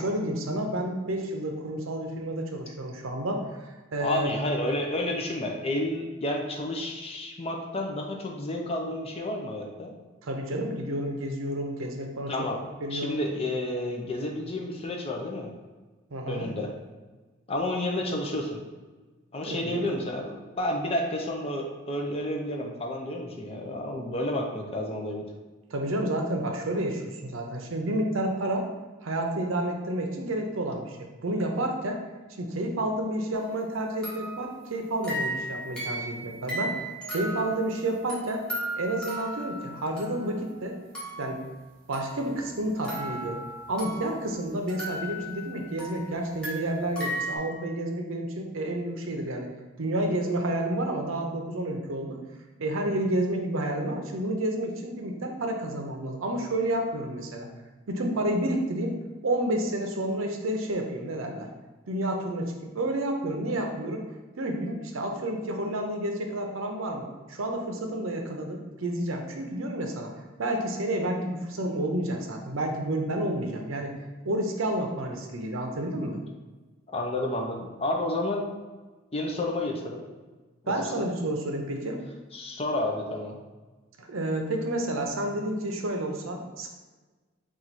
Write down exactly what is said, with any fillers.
Şöyle diyeyim sana, ben beş yıldır kurumsal bir firmada çalışıyorum şu anda. Abi Ee, hayır, öyle öyle düşünme. Eğil, yani çalışmaktan daha çok zevk aldığın bir şey var mı hayatta? tabii canım, gidiyorum, geziyorum. Gezmek bana çok Tamam. zevk veriyor. Şimdi e, gezebileceğin bir süreç var değil mi? Hı hı. Önünde. Ama onun yerinde çalışıyorsun. Ama şey Hı. diyebilir misin abi? Ben bir dakika sonra ö- ölebilirim falan diyor musun ya? Ama böyle bakmak lazım olaya bir tık. Tabii canım, zaten bak şöyle yaşıyorsun zaten. Şimdi bir miktar para hayatını idame ettirmek için gerekli olan bir şey. Bunu yaparken şimdi keyif aldığım bir işi yapmayı tercih etmek var. Keyif almadığım bir işi yapmayı tercih etmek var. Ben keyif aldığım işi yaparken en azından diyorum ki harcadığım vakitte yani başka bir kısmını tatmin ediyorum. Ama diğer kısımda mesela benim için dedim ya, gezmek gerçekten yeni yerler görmek. Mesela Avrupa'yı gezmek benim için e, en büyük şeydir yani. Dünyayı gezme hayalim var ama daha dokuz on ülke oldu. E, her yeri gezmek gibi hayalim var. Şimdi bunu gezmek için bir miktar para kazanmam lazım. Ama şöyle yapmıyorum mesela. Bütün parayı biriktireyim. on beş sene sonra işte şey yapayım, ne derler. Dünya turuna çıkayım. Öyle yapmıyorum. Niye yapmıyorum? Diyorum ki işte atıyorum ki Hollanda'yı gezecek kadar param var mı? Şu anda fırsatımı da yakaladım. Gezeceğim. Çünkü diyorum ya sana, belki seneye belki bu fırsatım olmayacak zaten. Belki böyle ben olmayacağım. Yani o riski almak bana riskli geliyor. Anlatabildim mi? Anladım, anladım. Abi o zaman yeni soruma geçiyorum. Ben sana bir Hazırsan. soru sorayım peki. Sor abi, tamam. Ee, peki mesela sen dedin ki şöyle olsa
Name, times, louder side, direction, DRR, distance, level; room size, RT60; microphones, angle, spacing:
voice 1, 0.0-3.5 3.9-4.4 10.2-12.5 12.8-13.1 16.1-16.5 19.4-19.8 25.7-28.7 29.0-32.0 32.4-36.8 37.1-38.4 38.8-40.8 41.2-41.4 41.9-43.4 43.7-49.5 49.8-52.2 52.6-57.5 57.9-59.0 59.2-61.5 61.9-64.0 64.4-70.1 70.4-73.9 74.2-76.2 80.7-82.0 84.0-86.7, right 1 dB, 75° right, 2 dB, 0.6 m, -30 dB
voice 2, 4.0-9.9 12.3-12.6 12.9-15.5 16.3-16.7 17.5-18.6 19.3-25.2 76.9-78.4 79.1-80.0 80.6-81.1 82.3-83.4, left 1 dB, 30° left, 0 dB, 0.5 m, -30 dB
sound 1, 33.3-33.6 34.0-40.5 40.9-41.4 41.9-44.3 44.7-47.4, right 1 dB, 5° left, 1.1 m, -36 dB
4.4 x 2.5 x 4.0 m, 1.3 s
head